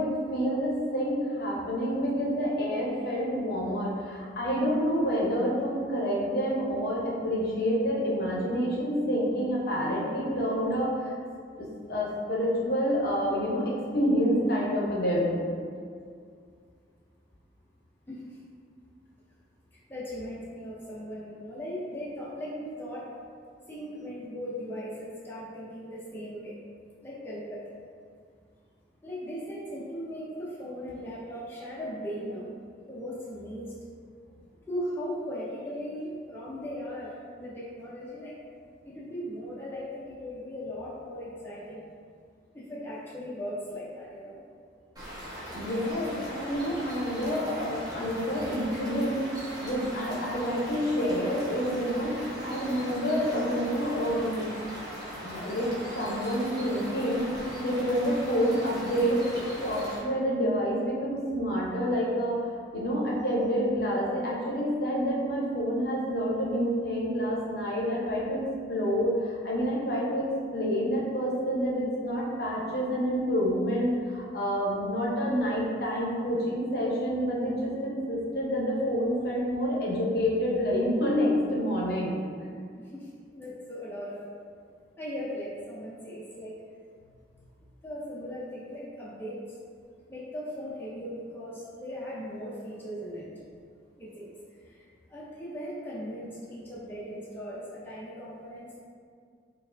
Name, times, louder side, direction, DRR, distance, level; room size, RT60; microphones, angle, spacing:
voice 1, 0.0-11.1 11.6-15.4 45.5-54.5 55.2-55.7 55.9-57.2 57.6-59.2 59.6-62.4 62.7-82.2, equal, 55° left, -4 dB, 0.6 m, -28 dB
voice 2, 18.1-18.4 19.7-23.1 23.7-26.5 27.0-27.6 29.0-32.5 32.9-33.7 34.7-38.3 38.9-41.8 42.5-44.4 82.8-84.4 85.0-86.6 87.8-89.4 90.1-93.3 94.0-94.3 94.6-98.8, equal, 10° left, -8 dB, 0.5 m, -38 dB
sound 1, 45.0-60.0, equal, 20° right, 0.8 m, -40 dB
4.5 x 2.3 x 2.4 m, 2.2 s
head